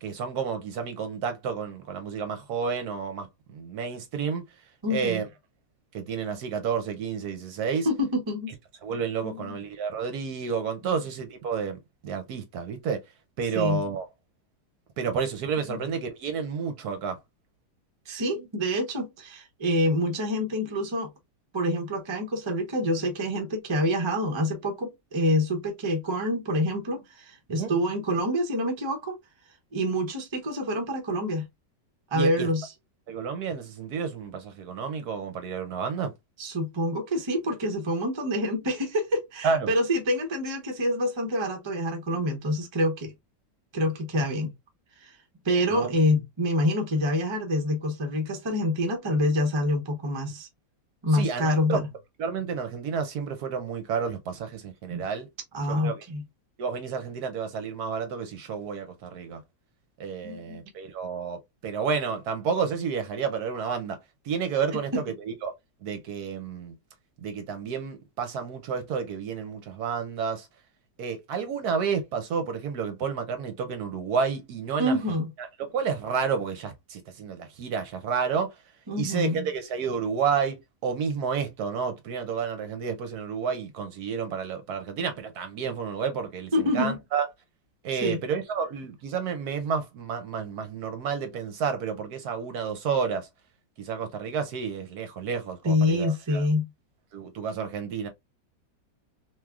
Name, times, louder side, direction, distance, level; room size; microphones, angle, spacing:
voice 1, 0.0-4.4 4.9-5.3 5.9-7.9 8.8-13.0 13.4-14.1 15.0-17.2 27.6-27.7 32.1-32.5 33.1-36.1 39.4-39.7 45.7-45.9 51.1-51.8 52.2-55.3 55.7-56.0 56.6-59.4 60.0-64.0 64.2-65.5 65.8-66.8 67.2-70.5 71.0-78.6 79.0-87.3 87.8-93.3 93.8-96.4 97.1-98.1, right 6 dB, 70° right, 1.1 m, -30 dB
voice 2, 4.8-5.3 7.8-8.5 9.2-9.6 10.8-10.9 13.5-13.8 15.7-15.8 18.1-21.1 21.5-29.1 29.7-31.5 32.1-32.7 36.4-43.1 43.7-44.5 45.0-45.2 45.4-50.5 51.0-51.9 54.9-55.0 55.5-56.2 60.2-60.6 64.9-65.0 74.8-75.3 78.9-79.5 86.5-87.0 88.0-88.2 95.6-96.7, left 1 dB, 30° right, 0.5 m, -27 dB
3.4 x 3.1 x 2.3 m
omnidirectional pair, 1.9 m